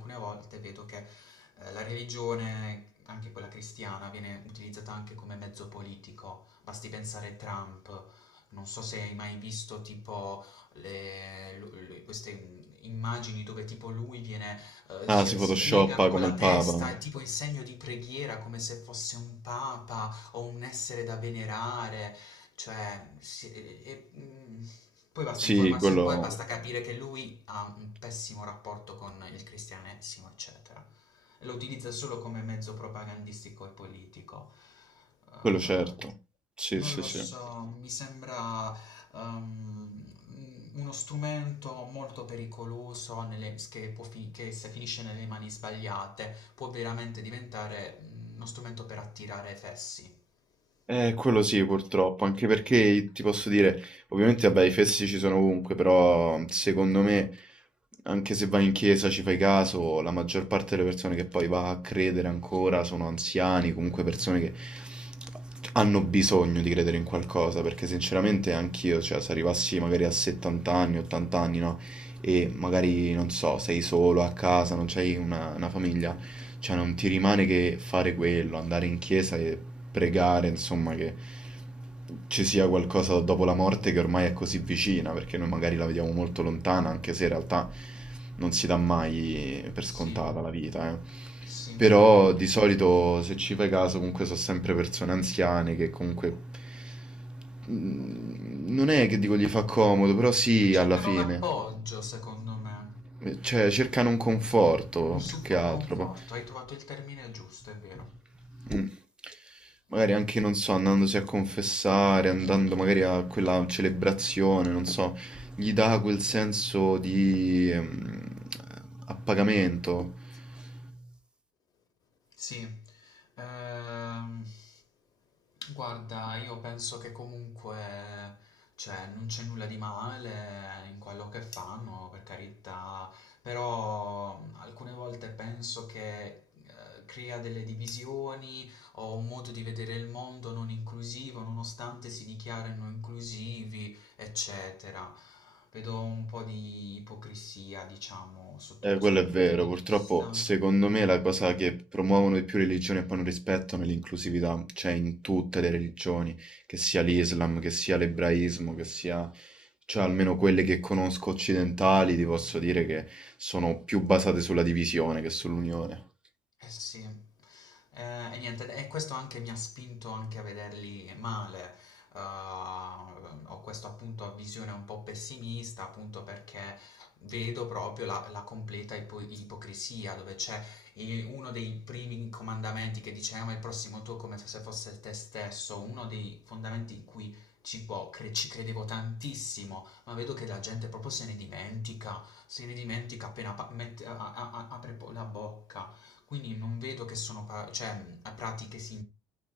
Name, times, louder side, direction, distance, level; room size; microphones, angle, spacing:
voice 1, 0.0-36.1 36.7-50.2 89.9-90.5 91.4-92.3 96.3-96.4 98.0-98.2 100.7-103.0 105.1-108.1 109.9-110.1 122.4-124.8 125.6-150.5 166.6-199.0, left 5 dB, 40° left, 0.6 m, -39 dB
voice 2, 15.1-16.9 25.4-26.3 35.4-36.1 36.6-37.3 50.9-57.3 58.1-101.4 103.2-105.2 105.5-106.1 108.6-108.9 109.2-109.4 109.9-120.8 148.8-159.5 159.9-166.0, right 2 dB, 10° right, 0.4 m, -26 dB
3.1 x 2.2 x 2.6 m
cardioid pair, 115°, 10 cm